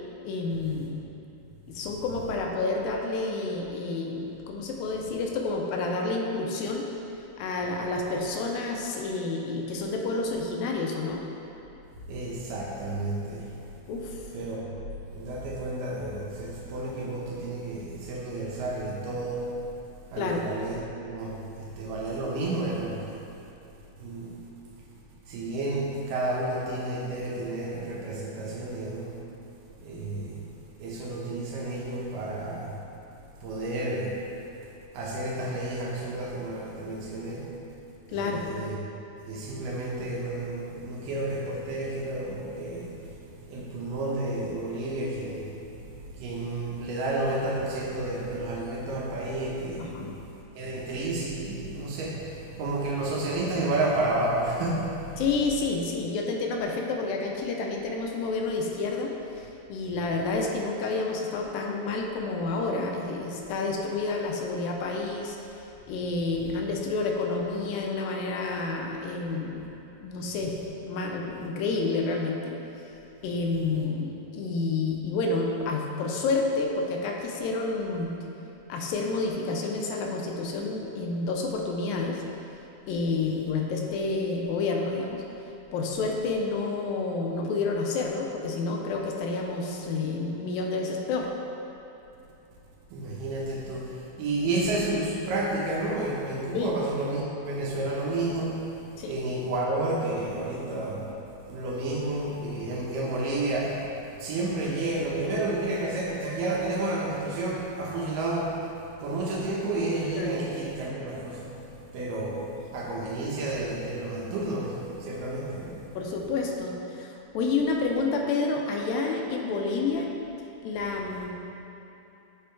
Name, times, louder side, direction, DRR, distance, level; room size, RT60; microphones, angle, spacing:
voice 1, 0.2-1.0 1.7-6.9 7.4-11.2 13.9-14.2 20.2-20.4 38.1-38.4 49.8-50.1 55.2-65.4 65.9-69.6 70.0-70.6 70.8-72.6 73.2-78.1 78.7-82.2 82.9-85.2 85.7-91.3 96.5-96.7 99.0-99.1 110.2-110.3 112.3-112.4 116.0-120.1 120.6-121.3, left 3 dB, 80° left, 1 dB, 2.3 m, -29 dB
voice 2, 12.1-13.4 14.3-14.7 15.1-19.4 20.1-23.2 24.0-24.4 25.3-29.1 29.8-30.4 30.8-32.7 33.4-34.1 34.9-37.4 38.1-38.8 39.2-42.9 43.5-45.5 46.2-49.9 50.6-55.0 92.9-98.6 99.1-101.0 101.5-103.7 104.2-108.5 109.0-111.5 111.9-112.4 112.7-115.7, right 2 dB, 75° right, -4 dB, 2.4 m, -31 dB
8.3 x 3.4 x 4.4 m, 2.9 s
omnidirectional pair, 4.2 m